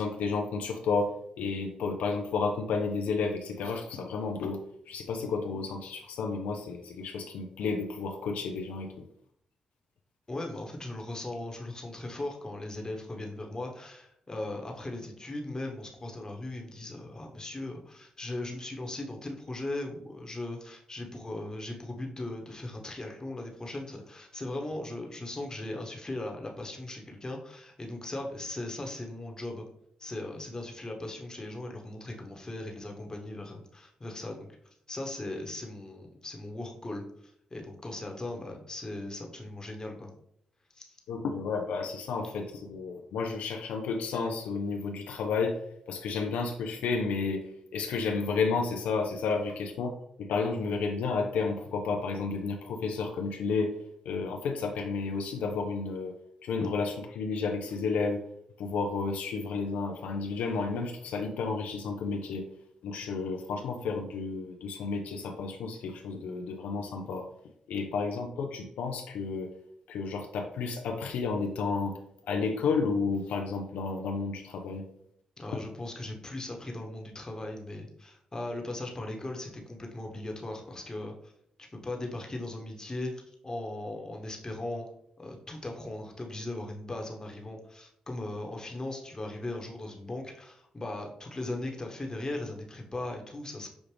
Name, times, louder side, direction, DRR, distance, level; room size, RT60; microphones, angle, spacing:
voice 1, 0.0-8.9 41.1-45.6 45.9-47.4 47.7-53.7 54.1-56.1 56.4-58.2 58.6-62.5 62.8-67.3 67.7-69.5 69.9-72.0 72.3-74.9 75.5-75.6, left 4 dB, 80° left, 3 dB, 0.4 m, -31 dB
voice 2, 10.3-29.6 30.0-34.5 34.9-40.1 40.7-41.0 75.4-81.1 81.6-84.8 85.2-93.7, left 2 dB, 25° left, 1 dB, 1.1 m, -38 dB
6.0 x 2.4 x 3.3 m, 0.70 s
supercardioid pair, 50°, 2 cm